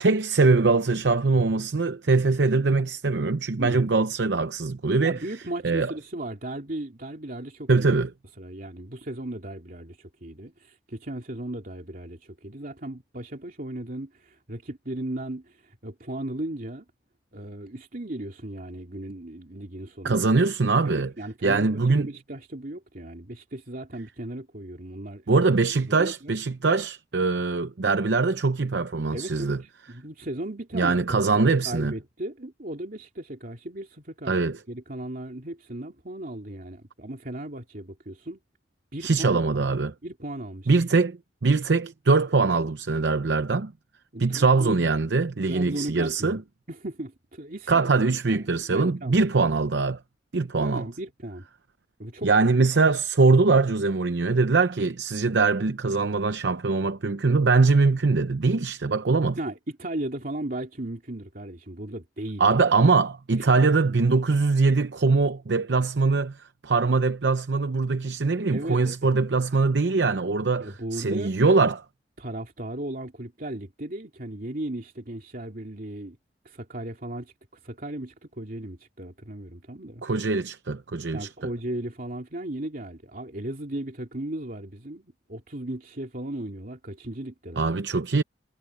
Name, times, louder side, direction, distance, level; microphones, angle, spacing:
voice 1, 0.0-5.2 5.6-5.9 7.7-8.1 20.0-21.1 21.4-22.1 25.3-29.6 30.7-31.9 34.3-34.6 39.0-39.9 40.7-43.7 44.2-46.4 47.7-50.0 50.3-50.8 52.2-59.4 62.4-66.4 66.6-71.8 80.0-81.3 87.6-88.2, right 3 dB, 75° right, 0.7 m, -22 dB
voice 2, 3.6-3.9 5.0-7.9 8.4-16.8 17.3-20.3 20.8-25.2 25.8-26.4 29.1-38.4 38.9-40.7 44.1-44.7 45.5-46.4 46.7-49.3 50.6-51.5 52.0-52.3 59.4-62.6 63.4-63.5 68.5-69.1 70.6-71.4 72.2-76.2 76.4-77.3 77.6-80.0 81.1-87.7, right 1 dB, 50° right, 2.9 m, -36 dB
head